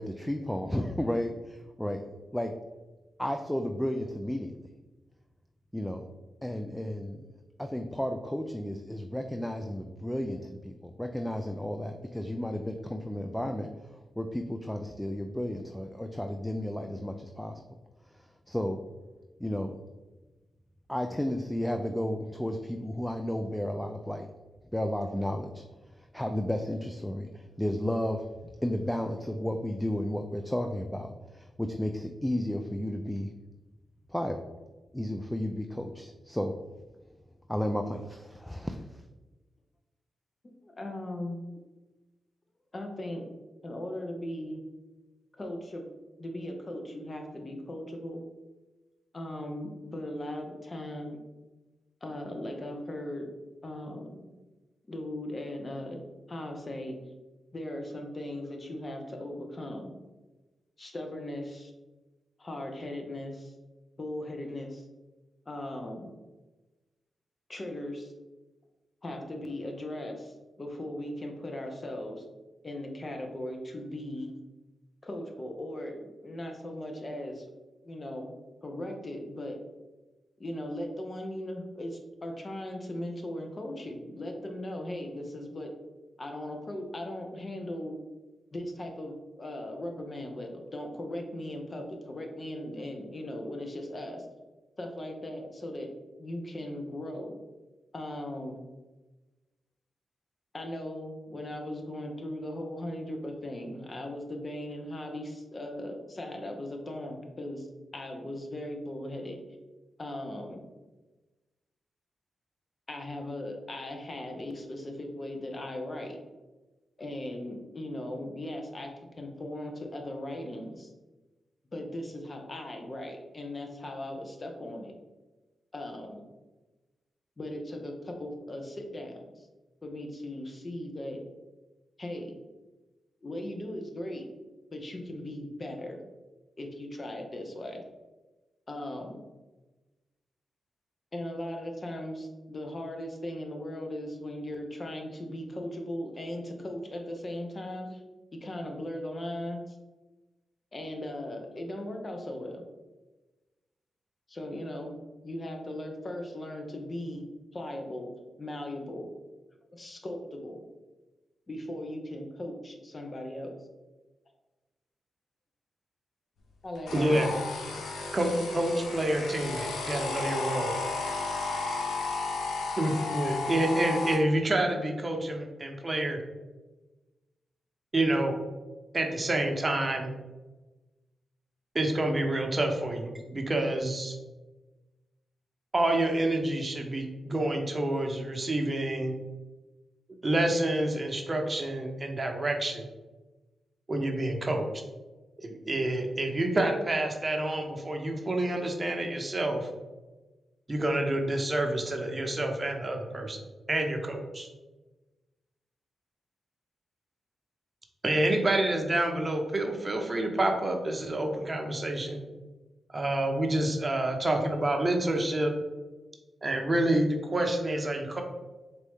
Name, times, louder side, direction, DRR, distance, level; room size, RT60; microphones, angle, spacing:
voice 1, 0.0-2.5 3.2-4.5 5.7-6.1 6.4-7.3 7.6-17.6 18.1-18.8 19.4-19.8 20.9-24.3 24.7-25.6 25.9-28.3 28.6-33.3 34.1-34.4 34.9-36.5 37.5-39.0, left 1 dB, 5° left, 5 dB, 0.3 m, -33 dB
voice 2, 40.6-41.4 42.7-43.3 43.6-44.6 45.4-45.9 46.2-48.2 49.1-51.2 52.0-53.3 53.6-54.3 54.9-56.0 56.3-57.0 57.5-59.9 60.8-61.7 62.4-63.5 64.0-64.8 65.5-66.1 67.5-68.1 69.0-72.2 72.6-74.3 75.0-77.5 77.8-78.3 78.6-79.6 80.4-85.7 86.2-88.0 88.5-94.3 94.8-95.9 96.2-97.4 97.9-98.6 100.5-107.7 107.9-109.4 110.0-110.6 112.9-116.2 117.0-120.9 121.7-124.9 125.7-126.2 127.4-129.5 129.8-131.2 132.0-132.4 133.2-134.3 134.7-136.0 136.6-137.8 138.7-139.2 141.1-148.0 148.3-149.8 150.7-152.6 154.3-155.0 155.2-157.3 157.5-158.1 158.4-159.1 159.7-160.6 161.5-163.5 166.6-167.4, left 1 dB, 40° left, 3 dB, 0.8 m, -38 dB
sound 1, 166.9-174.2, left 3 dB, 85° left, 0.6 m, -33 dB
voice 3, 166.9-167.3 168.1-170.7 172.8-176.2 177.9-178.4 178.9-180.1 181.7-184.2 185.7-189.2 190.2-192.9 193.9-194.7 195.4-199.7 200.7-203.4 203.7-204.5 208.0-212.2 212.9-215.5 216.4-218.2, right 1 dB, 35° right, 3 dB, 0.8 m, -28 dB
4.3 x 2.7 x 3.5 m, 1.2 s
supercardioid pair, 45°, 0 cm